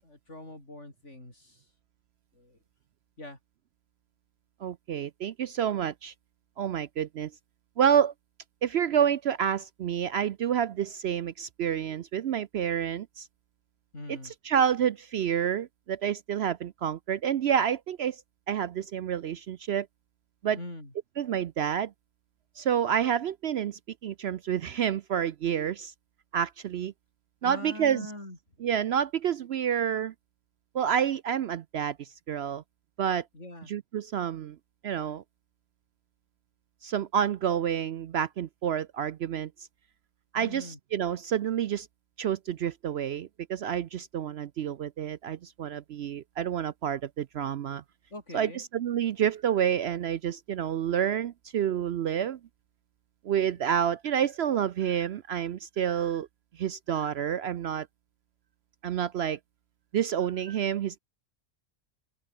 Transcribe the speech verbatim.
uh, trauma-born things. Like, yeah. Okay, thank you so much. Oh my goodness. Well, if you're going to ask me, I do have the same experience with my parents. It's Hmm. a childhood fear that I still haven't conquered. And yeah, I think I, s- I have the same relationship, but Hmm. it's with my dad. So I haven't been in speaking terms with him for years, actually. Not because, Ah. yeah, not because we're, well, I, I'm a daddy's girl, but Yeah. due to some, you know, some ongoing back and forth arguments, I Hmm. just, you know, suddenly just chose to drift away because I just don't want to deal with it. I just want to be, I don't want a part of the drama. So I Okay. just suddenly drift away and I just, you know, learn to live without, you know, I still love him. I'm still his daughter. I'm not, I'm not like disowning him. He's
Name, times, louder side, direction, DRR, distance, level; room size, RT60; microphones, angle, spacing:
voice 1, 0.0-1.7 2.3-2.6 3.2-3.4 13.9-14.3 20.5-20.9 27.4-28.4 33.3-33.7 40.3-40.8 48.1-48.6 53.3-53.6, left 1 dB, 65° left, 7.4 m, -43 dB
voice 2, 4.6-6.1 6.6-7.3 7.8-8.1 8.6-13.3 14.1-14.2 14.4-18.2 18.5-19.9 20.4-20.6 21.2-21.9 22.6-25.9 26.3-26.9 27.4-28.1 28.6-30.1 30.7-32.6 33.0-33.2 33.7-34.6 34.8-35.2 36.8-39.5 40.3-41.9 42.2-47.8 48.3-52.4 53.2-56.3 56.5-57.9 58.8-59.4 59.9-61.0, right 9 dB, 60° right, 0.8 m, -28 dB
open air
omnidirectional pair, 1.4 m